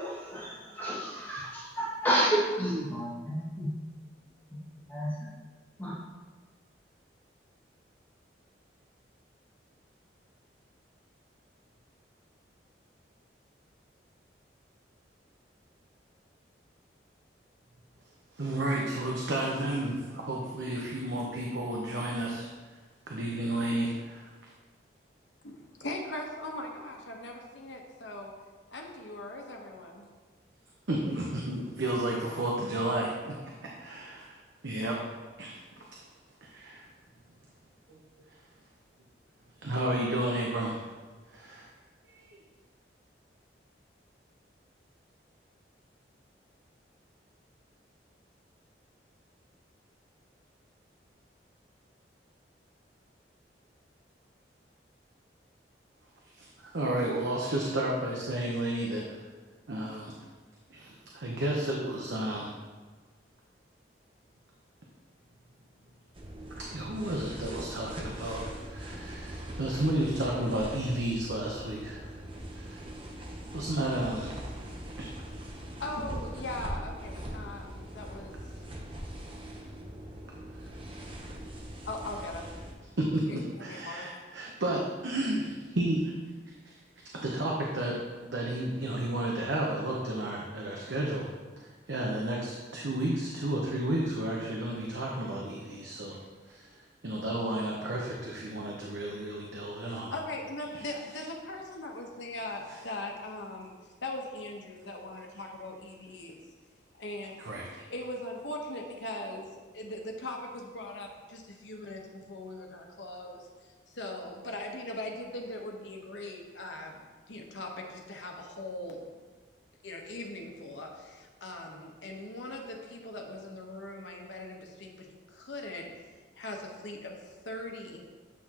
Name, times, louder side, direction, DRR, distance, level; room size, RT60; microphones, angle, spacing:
voice 1, 0.0-3.7 4.9-5.1 5.8-5.9, right 1 dB, 10° left, -9 dB, 1.8 m, -30 dB
voice 2, 18.3-22.5 23.1-24.3 30.9-33.4 33.8-34.4 34.6-35.0 35.4-36.1 36.4-36.8 37.9-38.0 39.6-40.8 41.3-41.7 42.1-42.3 56.3-59.2 59.7-60.1 60.7-62.5 66.6-72.1 72.5-72.8 73.5-74.3 75.0-75.1 80.5-80.7 83.0-86.1 87.1-91.3 91.9-96.2 96.5-100.2 100.7-100.9 102.7-102.8 107.4-107.8, right 1 dB, 80° right, -2 dB, 0.9 m, -32 dB
voice 3, 25.4-28.3 28.7-30.1 75.8-78.4 81.8-82.5 83.3-84.1 99.9-103.7 104.0-106.4 107.0-107.4 107.9-113.5 113.9-119.1 119.8-125.9 126.3-128.1, left 1 dB, 85° left, 1 dB, 1.1 m, -40 dB
sound 1, 66.1-82.7, right 1 dB, 30° right, 0.9 m, -42 dB
8.5 x 6.0 x 2.9 m, 1.3 s
head